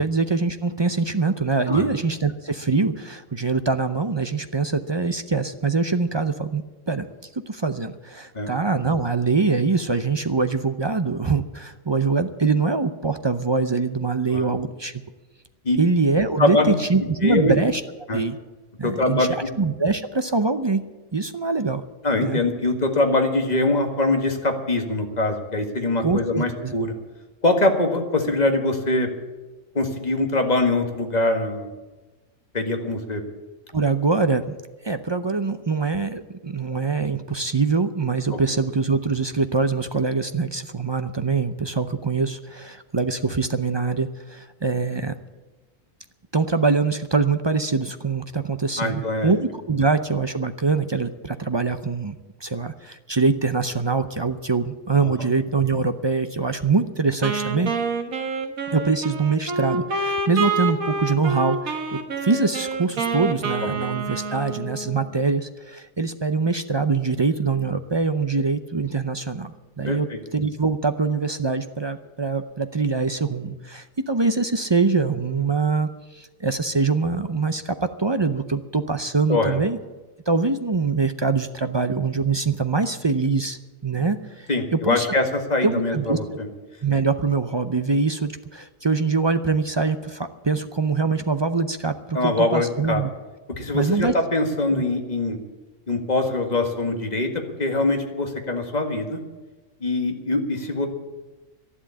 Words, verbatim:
quer dizer que a gente não tem sentimento, né? Ali a gente tenta ser frio, o dinheiro tá na mão, né? A gente pensa até esquece. Mas aí eu chego em casa e falo, pera, o que, que eu tô fazendo? É. Tá, não, a lei é isso, a gente, o advogado, o advogado, ele não é o porta-voz ali de uma lei ah. ou algo do tipo. E ele é o detetive de uma brecha da lei. É. O trabalho... A gente acha uma brecha para salvar alguém. Isso não é legal. Não, eu entendo. E o teu trabalho de D J é uma forma de escapismo, no caso, que aí seria uma Com coisa certeza. mais pura. Qual que é a possibilidade de você conseguir um trabalho em outro lugar? Seria como você... Por agora, é, por agora não, não, é, não é impossível, mas eu percebo que os outros escritórios, meus colegas, né, que se formaram também, o pessoal que eu conheço, colegas que eu fiz também na área, é, estão trabalhando em escritórios muito parecidos com o que está acontecendo. Ah, é. O único lugar que eu acho bacana, que era para trabalhar com, sei lá, direito internacional, que é algo que eu amo, direito da União Europeia, que eu acho muito interessante também, eu preciso de um mestrado. Mesmo eu tendo um pouco de know-how, eu fiz esses cursos todos na, na universidade, nessas matérias, eles pedem um mestrado em direito da União Europeia ou um direito internacional. Daí eu teria que voltar para a universidade para trilhar esse rumo. E talvez esse seja uma, essa seja uma, uma escapatória do que eu estou passando Olha. também. E talvez num mercado de trabalho onde eu me sinta mais feliz, né? Sim, eu, eu acho que essa é a saída mesmo para você. Melhor para o meu hobby, ver isso, tipo, que hoje em dia eu olho para mim que sai e penso como realmente uma válvula de escape. É uma válvula de escape. Porque se você já está vai... pensando em, em, em um pós-graduação no direito, é porque realmente você quer na sua vida. E, e, e se, vo,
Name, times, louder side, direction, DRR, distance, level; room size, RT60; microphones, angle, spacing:
voice 1, 0.0-7.1 7.5-15.0 15.8-17.8 18.1-18.4 18.8-19.3 19.6-20.8 21.1-21.8 22.2-22.4 26.0-26.7 33.7-34.5 34.8-45.1 46.3-52.2 52.4-57.7 58.7-70.1 70.3-79.8 80.3-85.1 85.6-86.2 86.8-93.1 93.7-94.1 94.7-94.8, right 4 dB, 35° right, 9 dB, 0.4 m, -23 dB
voice 2, 16.4-16.8 17.2-17.5 18.1-18.2 18.8-19.5 22.0-26.9 27.4-29.1 29.7-31.7 32.5-33.2 48.8-49.3 55.0-55.3 63.6-63.9 69.9-70.2 79.3-79.6 84.5-86.5 92.1-93.0 93.5-95.4 95.9-99.2 99.8-100.9, left 2 dB, 30° left, 4 dB, 1.8 m, -23 dB
Wind instrument woodwind instrument, 57.2-65.1, right 3 dB, 85° right, 1.8 m, -27 dB
12.5 x 11.5 x 8.5 m, 1.2 s
omnidirectional pair, 1.4 m